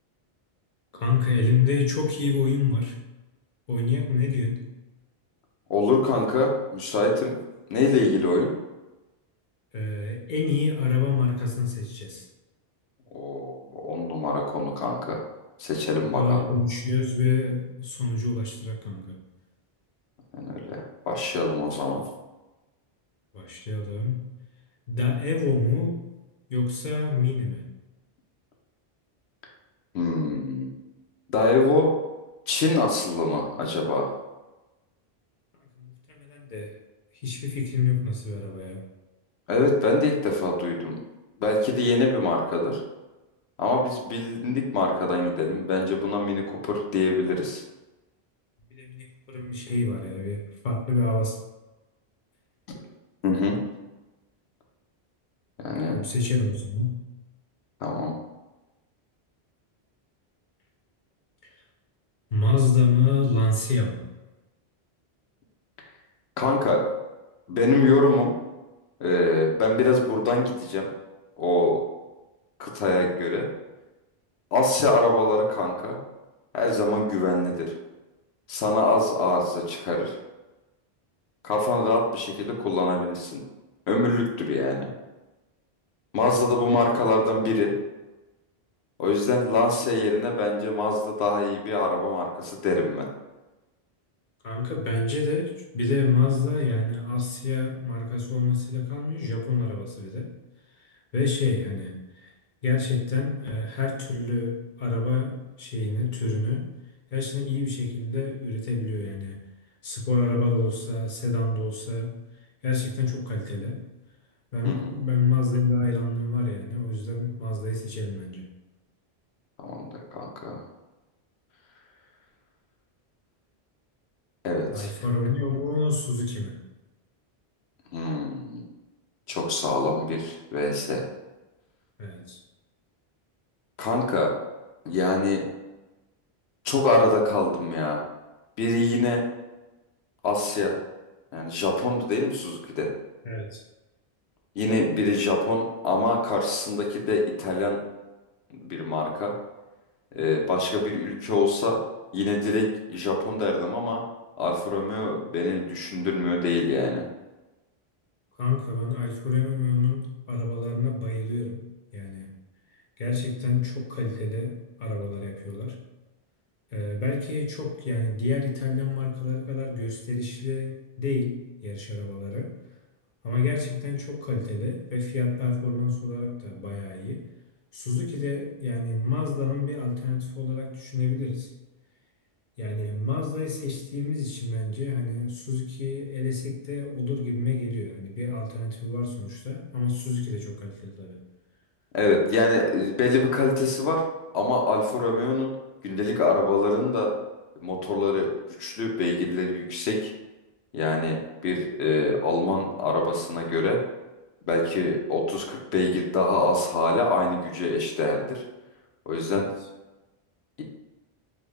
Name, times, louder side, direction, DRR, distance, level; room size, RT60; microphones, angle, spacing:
voice 1, 0.9-3.0 3.7-4.7 9.7-12.3 16.2-19.2 23.3-24.3 24.9-26.0 26.5-27.6 35.8-36.7 37.2-38.8 48.7-50.4 50.6-51.4 55.8-57.0 62.3-64.0 86.7-86.8 94.4-100.3 101.1-102.0 102.2-102.3 102.6-106.7 107.1-109.4 109.8-112.2 112.6-113.8 114.5-118.5 124.7-126.6 132.0-132.4 143.3-143.6 158.4-161.7 161.9-162.3 163.0-165.8 166.7-172.5 173.2-177.2 177.7-181.5 182.6-191.2 209.3-209.5, left 4 dB, 55° left, 0 dB, 0.7 m, -27 dB
voice 2, 5.7-7.4 7.7-8.5 13.1-15.2 15.6-16.4 20.4-22.0 29.9-30.7 31.3-31.9 32.5-34.1 39.5-41.0 41.4-42.8 43.6-47.6 52.7-52.8 53.2-53.6 55.6-56.0 57.8-58.2 66.4-66.9 67.5-68.3 69.0-70.9 71.4-71.8 72.6-73.5 74.5-76.0 76.5-77.7 78.5-80.2 81.4-83.4 83.9-84.9 86.1-87.7 89.0-93.0 114.6-114.9 119.6-120.6 124.4-124.9 127.9-128.7 129.3-131.0 133.8-134.3 134.9-135.4 136.6-138.0 138.6-139.2 140.2-140.8 141.3-142.9 144.6-147.8 148.6-149.3 150.1-151.8 152.1-154.0 154.4-157.1 191.9-194.0 194.3-195.5 195.8-197.1 197.6-198.3 198.6-200.1 200.7-201.2 201.4-203.8 204.5-208.4 209.1-209.5, left 3 dB, 90° left, 1 dB, 0.9 m, -24 dB
4.0 x 2.1 x 3.3 m, 1.1 s
omnidirectional pair, 1.1 m